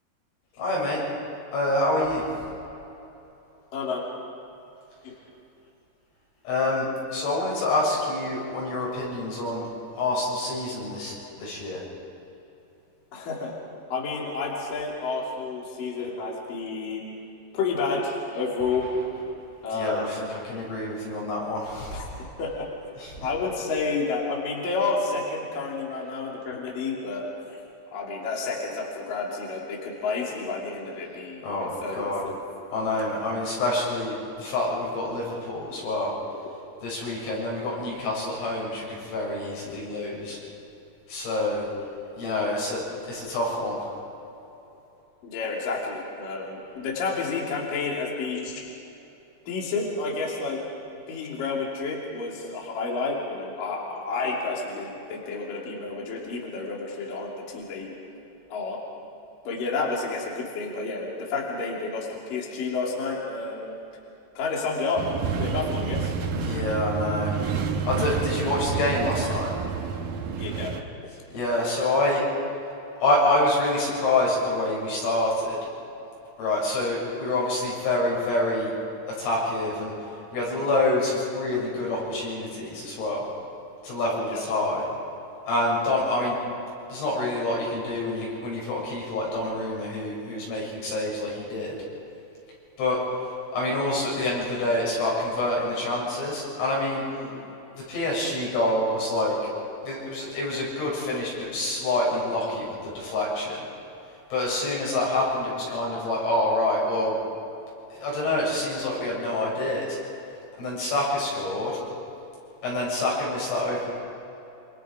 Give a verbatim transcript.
Hi mate, uh, how are you? Hello. Um, so I wanted to ask you on your opinions on Arsenal's season this this year. I mean, I'd say Arsenal's season has been pretty bad overall. Yeah, I Um, think I can agree with you on that one. I would say that, I mean, they are second currently right now in the Premier League, but I mean, that second's up for grabs. You know, they could quite easily by the end of it be, you know, Oh third or God, fourth. I know. Man. I mean, especially the fact that we've got Liverpool as well this weekend. Then we've got Newcastle at home, which we could very easily lose. So you know, it's a it's a tough one. Yeah, exactly. Um, the Champions League campaign has been decent, I guess. Like beating Real Madrid was a highlight. You know, I, I personally didn't think they were going to beat Real Madrid, even though Real Madrid aren't the team they are. But yeah, that was, I guess, a good thing. But yeah, the fact that they, they lost to P S G last night um, kind of summed it up. Good enough, I guess. Yeah, I know. I don't, did you watch the game last night? Yeah. Yeah, so I, I I was really surprised at the way we started. Right, so we were obviously very, very attacking and we had loads of really good opportunities as well to level the Yeah. tie. And Don, I mean, there's not really a lot you can do when you when you've got a keeper like Donnarumma who who's making saves like he did. But I mean, also at the end of the day, it's about converting the chances. And I mean, the P S G goal was like it was it was a good finish, but it was slightly lucky with the deflection. But as soon as that happened, it was kind of like, oh right, well, I don't know. It just seems like we had no ideas. And then Saka scored, and then Saka missed that open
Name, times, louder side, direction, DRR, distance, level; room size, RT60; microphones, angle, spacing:
voice 1, 0.6-1.0 1.5-2.2 6.4-6.9 7.1-9.6 10.0-11.8 18.6-18.7 18.9-19.2 19.7-22.0 23.0-23.3 31.4-32.2 32.7-36.1 36.8-40.4 41.1-41.7 42.2-42.8 43.1-43.9 66.4-67.4 67.9-69.5 71.3-72.2 73.0-75.6 76.4-78.7 79.2-79.9 80.3-83.3 83.8-84.9 85.5-86.4 86.9-91.8 92.8-93.0 93.5-97.0 97.9-99.4 99.8-103.6 104.3-107.2 107.9-110.0 110.6-111.8 112.6-113.9, left 2 dB, 80° left, -4 dB, 9.8 m, -27 dB
voice 2, 3.7-4.0 5.0-5.2 13.1-13.5 13.9-17.1 17.5-18.9 19.6-20.2 21.9-22.7 23.2-27.3 27.9-32.4 45.2-48.6 49.5-50.6 50.9-57.9 58.5-58.8 59.4-63.7 64.4-65.0 65.4-66.1 70.3-70.7 84.2-84.4 97.2-97.5, left 4 dB, 45° left, -3 dB, 4.1 m, -30 dB
sound 1, 65.0-70.8, right 5 dB, 85° right, 1.8 m, -29 dB
28.5 x 27.0 x 5.1 m, 2.9 s
omnidirectional pair, 5.8 m